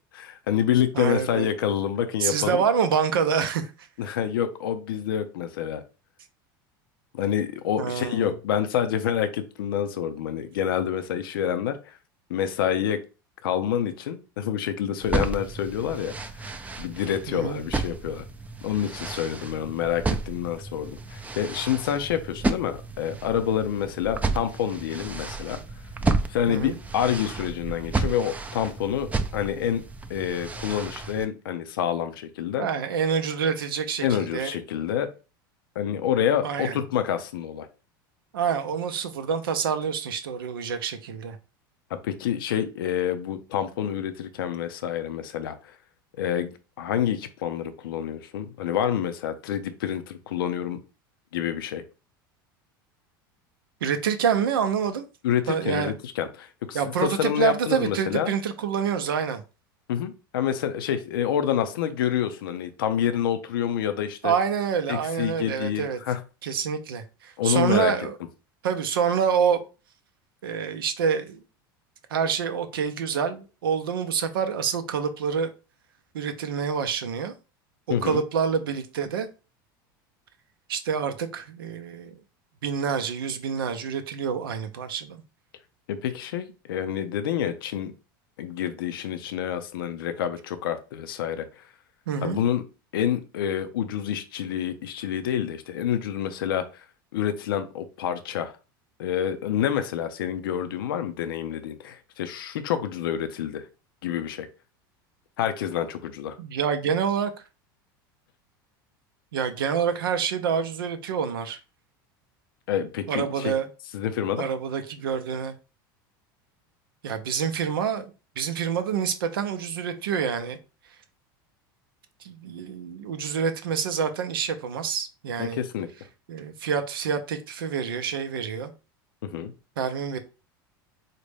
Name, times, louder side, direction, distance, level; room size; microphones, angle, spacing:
voice 1, 0.1-2.6 4.0-5.8 7.1-12.0 12.3-13.0 13.4-16.5 16.8-18.2 18.6-25.6 26.3-29.8 30.1-32.7 34.0-35.1 35.8-37.7 42.0-45.8 46.2-46.5 46.8-50.8 51.3-51.8 55.2-58.3 59.9-64.3 64.9-66.2 67.4-67.9 77.9-78.2 85.9-87.9 88.4-91.6 92.2-92.6 92.9-96.8 97.1-98.5 99.0-103.7 104.0-104.5 105.4-106.4 112.7-113.5 113.9-114.5 125.4-125.9 129.2-129.5, left 9 dB, 80° left, 0.4 m, -27 dB
voice 2, 0.9-1.5 2.2-3.7 7.8-8.3 17.3-17.7 26.5-26.8 32.6-34.1 34.3-34.5 36.4-36.8 38.3-41.4 53.8-55.1 55.5-55.9 56.7-59.4 64.2-66.0 66.4-68.2 68.6-69.6 70.4-71.4 72.1-75.5 76.1-77.3 78.0-79.3 80.7-82.1 82.6-85.2 92.1-92.4 106.4-107.3 109.3-111.6 113.1-113.7 114.4-115.5 117.0-120.6 122.2-125.6 126.3-128.7 129.8-130.2, right 7 dB, 85° right, 0.5 m, -27 dB
sound 1, 15.0-31.3, right 3 dB, 15° right, 0.4 m, -32 dB
4.1 x 2.1 x 3.2 m
hypercardioid pair, 90°, 12 cm